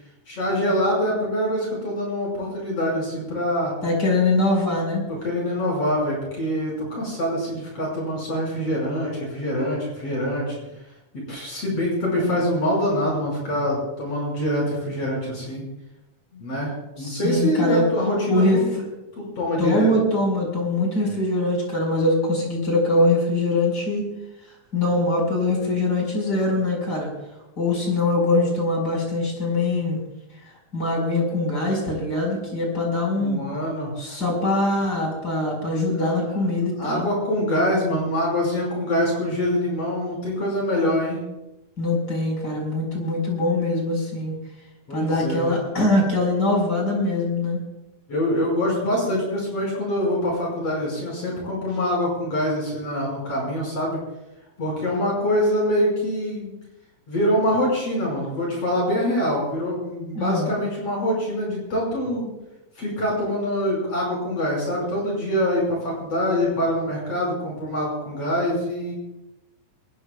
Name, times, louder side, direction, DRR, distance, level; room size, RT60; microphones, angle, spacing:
voice 1, 0.3-3.7 5.1-10.6 11.1-15.6 16.4-18.7 19.1-19.9 33.2-34.1 36.8-41.2 44.9-45.5 48.1-54.0 54.6-56.5 57.1-62.3 62.8-69.0, equal, 50° left, -3 dB, 6.5 m, -25 dB
voice 2, 3.8-5.0 17.0-17.9 18.3-18.9 19.6-24.0 24.7-27.1 27.6-30.0 30.7-33.4 34.0-37.1 41.8-44.3 44.9-47.6 60.1-60.5, left 2 dB, 30° left, -1 dB, 5.4 m, -22 dB
23.0 x 20.0 x 2.3 m, 0.95 s
omnidirectional pair, 3.8 m